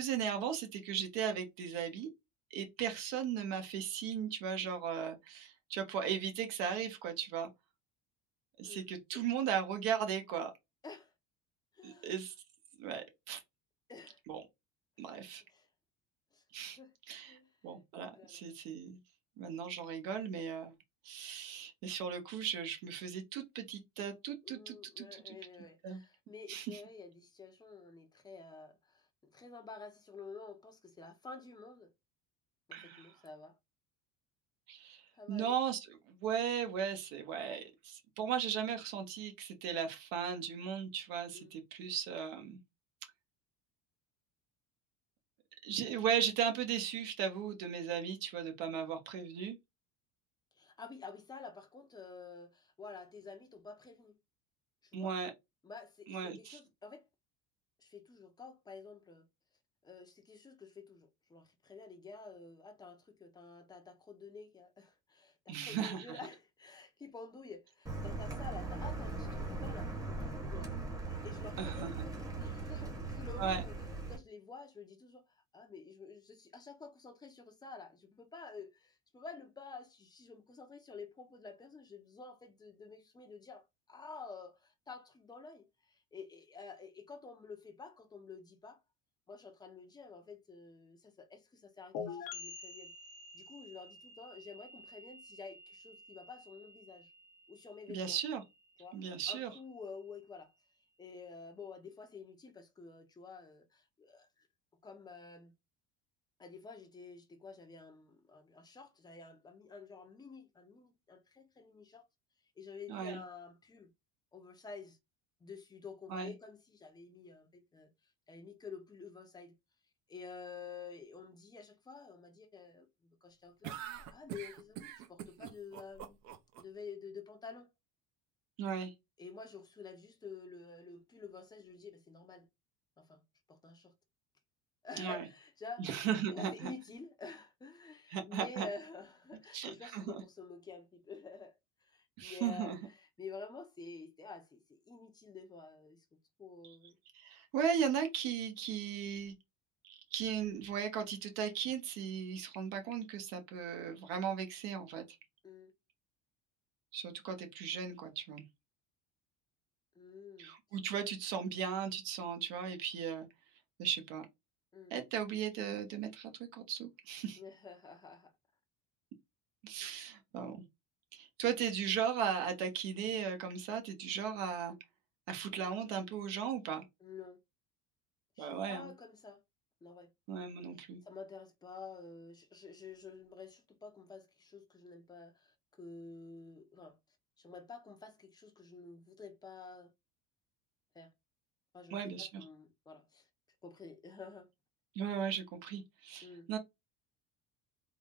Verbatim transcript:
plus énervant, c'était que j'étais avec des amis et personne ne m'a fait signe, tu vois? Genre, heu, tu vois, pour éviter que ça arrive, quoi, tu vois? C'est que tout le monde a regardé, quoi. Et c ouais. Bon, bref. Bon, voilà, Bah c'est c'est maintenant j'en rigole, mais heu, mais sur le coup, je je me faisais toute petite, heu, toute, toute, toute, toute, Mmh, toute, ouais, toute, toute ouais, ouais, petite, ouais. heu. Mais c'est vrai, il y a des situations où on est très, heu, très embarrassé sur le moment, on pense que c'est la fin du monde. En fait, non, ça va. Ça va aller. Non, c ouais, ouais, c'est ouais, c pour moi, j'ai jamais ressenti que c'était la fin du monde, tu vois? Mmh. C'était plus, hem j'ai ouais, j'étais un peu déçue, je t'avoue, de mes amis, tu vois, de pas m'avoir prévenue. Ah oui, ah oui, ça là, par contre, heu, voilà, tes amis t'ont pas prévenu, tu vois? Mouais, Bah, c'est c'est ouais, quelque chose en fait, je fais toujours quand, par exemple, heu heu, c'est quelque chose que je fais toujours. Je leur préviens: «Les gars, heu, ah, tu as un truc, heu, tu as un tu as ta crotte de nez qui a ta crotte de nez là, qui pendouille dans ta salle là, tu as ah, tu as un petit truc blanc là, heu» et je leur préviens toujours. Sur le moment, Ouais. je quand je les vois, je me dis toujours: «Ah mais je me je suis à chaque fois concentrée sur ça là, je peux pas, heu, je peux pas ne pas si si je veux me concentrer sur les propos de la personne, j'ai besoin en fait de de m'exprimer, de dire: "Ah, heu, tu as un truc dans l'œil" et et heu et et quand on me le fait pas, quand on me le dit pas, moi je suis en train de me dire: «Mais en fait, heu, ça ça est-ce que ça sert à quelque chose que je les prévienne?» Du coup, je leur dis tout le temps: «J'aimerais qu'on me prévienne s'il y a quelque chose qui va pas sur mon visage ou sur mes Bien vêtements», sûr, tu vois? bien Un sûr. coup, heu, ou avec voilà et heu, bon, des fois c'est inutile parce que, heu, tu vois, heu heu, comme, hem, bah, des fois j'étais j'étais quoi? J'avais un, mmh, un un short, j'avais un un mi un genre mini un mini, un très, très mini short et j'avais mis Ouais, un pull oversize dessus. Donc on voyait ouais. comme si j'avais mis, en fait, heu, j'avais mis que le pull oversize et heu et on me dit à chaque fois, on m'a dit, heu, quand j'étais en classe: «Ah mais désolée, tu portes pas de, hem, de vêt de de pantalon?» Ouais. Et moi je soulève juste, heu, le le pull oversize, je lui dis: «Bah, c'est normal, enfin, je porte un short». Ouais. Tu vois? Là, c'est inutile, mais heu, je pense que c'était pour se moquer un petit peu. Mais heu, mais vraiment c'est c'est ah, c'est c'est inutile des fois, heu, ils sont trop Ouais, il y en a qui qui qui n ouais, quand ils te taquinent, c'est ils se rendent pas compte que ça peut vraiment vexer, en fait. mmh, Surtout quand tu es plus jeune, quoi, tu vois? mmh, Ou tu vois, tu te sens bien, tu te sens tu vois? Et puis, heu, bah, je sais pas: mmh. «Eh, tu as oublié de de mettre un truc en dessous». Enfin bon. Toi, tu es du genre à à taquiner, heu, comme ça? Tu es du genre à à foutre la honte un peu aux gens ou pas? Non, je Bah, suis ouais, pas hein. comme ça, en vrai. Ouais, moi non plus. Ça m'intéresse pas, heu, je je je j'aimerais surtout pas qu'on me fasse quelque chose que je n'aime pas, que enfin, j'aimerais pas qu'on me fasse quelque chose que je ne voudrais pas faire. Enfin, je Ouais, voudrais bien pas sûr. qu'on voilà, tu compris. Ouais, ouais, j'ai compris. Mmh. Non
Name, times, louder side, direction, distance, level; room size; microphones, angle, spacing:
voice 1, 0.0-2.1 2.5-7.5 8.6-10.5 11.8-12.3 12.8-13.4 14.3-14.4 15.0-15.4 16.5-16.8 17.1-17.4 17.6-19.0 19.4-20.7 21.0-25.4 25.8-26.0 26.5-26.8 32.7-33.1 34.7-35.0 35.3-42.6 45.6-49.6 54.9-55.3 56.1-56.6 65.5-66.2 71.6-72.1 73.4-73.6 97.9-98.4 98.9-99.5 112.9-113.2 116.1-116.3 128.6-128.9 135.0-135.3 135.8-136.7 138.1-138.7 139.5-140.2 142.2-142.8 147.1-149.3 149.8-155.0 156.9-158.4 160.4-163.3 163.8-164.3 164.9-167.4 169.6-170.6 171.1-174.7 175.3-176.8 178.4-178.9 180.3-181.0 191.9-192.4 194.9-196.6, right 8 dB, 75° right, 1.2 m, -37 dB
voice 2, 11.7-12.2 13.9-14.2 15.0-15.7 16.3-16.4 16.8-16.9 17.3-17.5 18.1-18.5 24.4-31.9 32.7-33.6 35.1-35.6 41.3-41.5 50.6-54.2 54.8-55.2 55.6-57.1 57.8-59.2 59.8-70.8 71.1-73.7 74.1-75.2 75.5-88.8 89.3-92.9 93.3-97.1 97.5-98.2 98.8-100.5 101.0-104.3 104.8-105.5 106.4-112.1 112.6-113.9 114.3-115.0 115.4-117.9 118.3-119.5 120.1-123.8 124.1-126.2 126.6-127.7 129.2-132.5 133.0-133.2 133.5-133.9 134.8-135.9 136.3-141.5 141.8-146.0 146.4-147.0 155.4-155.7 160.0-160.5 164.7-164.9 167.4-168.3 169.8-169.9 177.0-177.4 178.4-179.4 179.8-180.1 180.4-180.6 181.0-187.0 187.4-189.9 190.9-191.1 191.7-193.3 193.6-194.5 196.2-196.6, left 4 dB, 10° left, 0.6 m, -50 dB
Car, 67.9-74.2, right 3 dB, 10° right, 0.9 m, -40 dB
sound 1, 91.9-99.5, left 5 dB, 80° left, 1.0 m, -49 dB
sound 2, 123.6-126.6, right 11 dB, 55° right, 0.7 m, -44 dB
3.7 x 2.2 x 3.6 m
cardioid pair, 155°, 35 cm